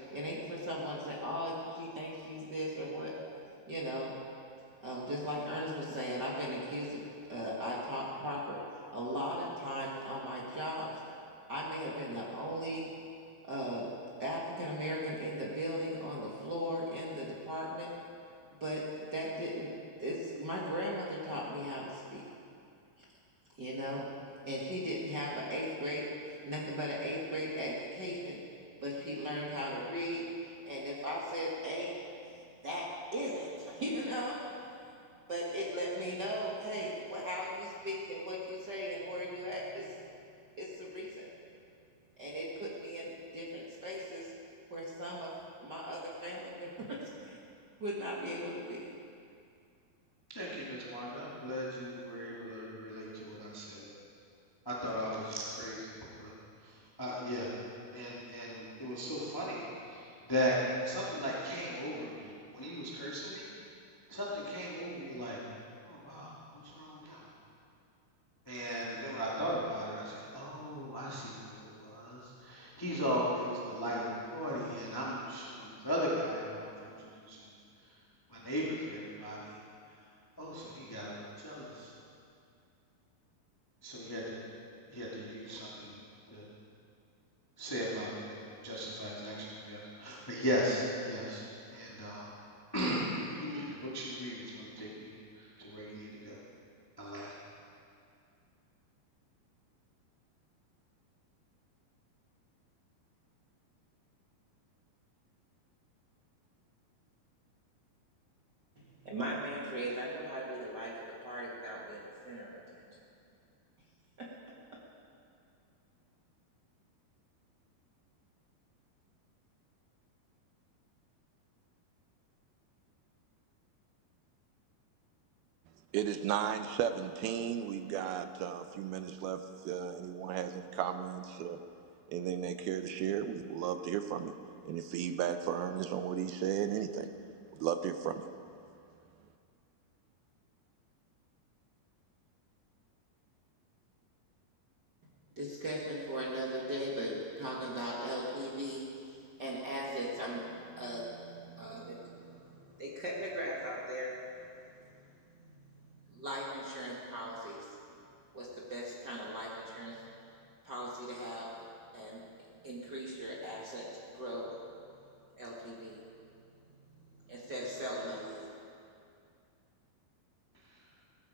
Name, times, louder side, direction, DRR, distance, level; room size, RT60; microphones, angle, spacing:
voice 1, 0.1-3.1 3.7-4.1 4.8-7.0 7.3-10.9 11.5-12.9 13.4-13.9 14.2-17.9 18.6-19.7 20.0-22.2 23.0-23.1 23.6-24.1 24.4-28.4 28.8-31.9 32.2-34.4 35.3-39.9 40.6-41.3 42.2-44.3 44.7-45.3 45.6-47.4 47.8-48.9 108.8-111.0 111.2-112.8 114.2-114.3 145.3-155.1 156.1-157.7 158.3-160.0 160.6-161.5 161.9-162.2 162.6-164.5 165.4-166.0 167.1-168.5, equal, 45° right, -5 dB, 1.5 m, -38 dB
voice 2, 50.3-53.9 54.6-56.3 56.6-57.6 57.9-63.5 64.1-65.4 65.8-67.3 68.4-77.5 78.3-79.6 80.4-81.9 83.8-84.4 84.9-86.5 87.6-91.4 91.7-92.4 92.7-96.4 97.0-97.3, equal, 10° left, -6 dB, 1.3 m, -37 dB
voice 3, 125.9-131.6 132.1-134.3 134.7-137.1 137.5-138.2, right 9 dB, 80° right, 9 dB, 2.4 m, -35 dB
17.5 x 14.0 x 5.0 m, 2.4 s
omnidirectional pair, 4.6 m